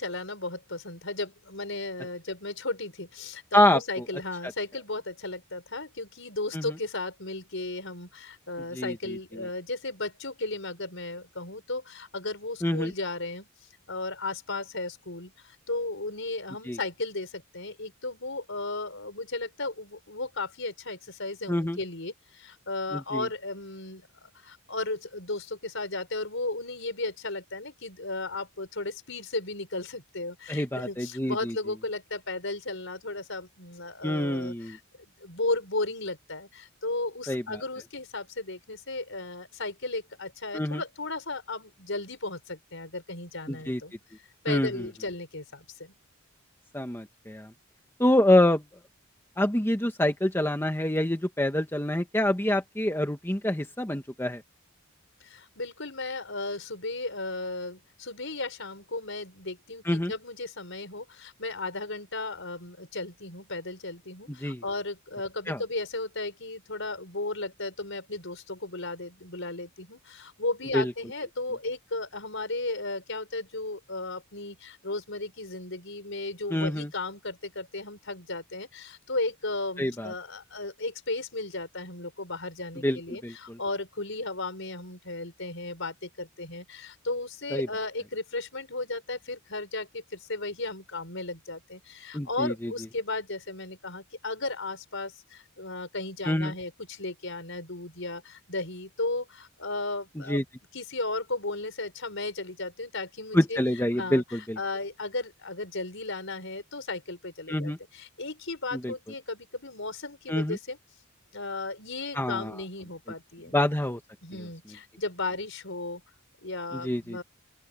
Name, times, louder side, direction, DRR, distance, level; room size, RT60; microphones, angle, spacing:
voice 1, 0.0-13.5 13.9-34.8 35.2-43.9 44.4-45.9 55.2-100.4 100.7-103.6 103.9-110.8 111.3-113.5 114.2-116.0 116.4-117.2, left 2 dB, 60° left, 6.2 m, -35 dB
voice 2, 22.9-23.2 30.5-31.5 34.0-34.8 37.3-37.4 40.5-40.8 43.5-43.8 44.5-44.7 46.7-47.5 48.0-48.6 49.4-54.4 59.8-60.1 64.4-64.6 65.5-65.6 70.7-70.9 76.5-76.9 79.8-80.1 82.8-83.6 87.5-87.7 92.1-92.7 96.2-96.5 100.3-100.4 103.3-104.6 107.5-107.8 108.7-108.9 110.3-110.6 112.1-112.5 113.5-114.0 116.8-117.2, left 1 dB, 10° left, 1.6 m, -26 dB
open air
head